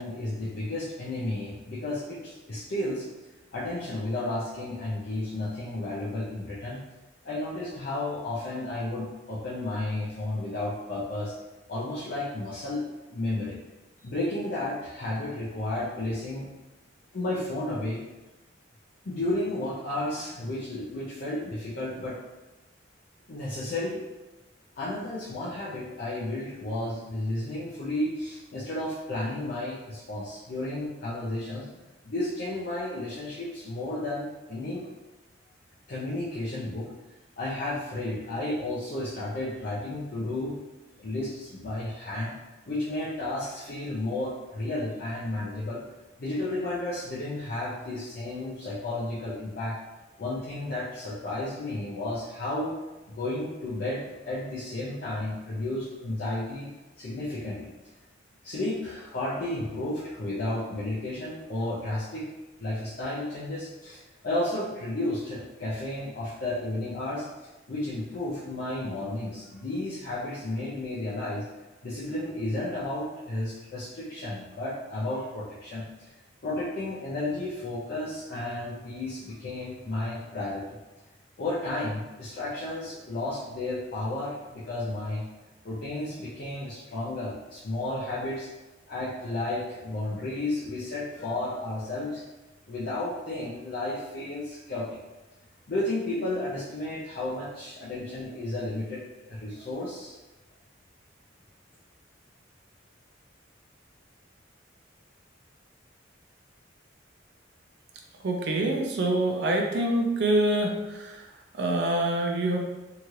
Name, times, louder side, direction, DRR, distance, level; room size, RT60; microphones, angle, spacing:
voice 1, 0.0-3.0 3.5-6.8 7.2-11.3 11.7-12.8 13.1-13.6 14.0-16.5 17.1-18.0 19.0-22.2 23.3-24.0 24.8-31.7 32.0-34.8 35.9-36.9 37.4-40.6 41.0-42.3 42.7-45.8 46.2-49.8 50.2-52.7 53.1-54.0 54.2-56.7 57.0-57.7 58.4-62.3 62.6-67.3 67.7-71.4 71.8-76.1 76.4-80.8 81.4-85.2 85.6-88.5 88.9-92.2 92.7-95.0 95.7-99.0 99.3-100.1, left 2 dB, 50° left, -8 dB, 0.5 m, -32 dB
voice 2, 108.2-111.3 111.6-112.6, right 1 dB, 60° right, 2 dB, 0.4 m, -25 dB
2.8 x 2.4 x 3.0 m, 1.1 s
head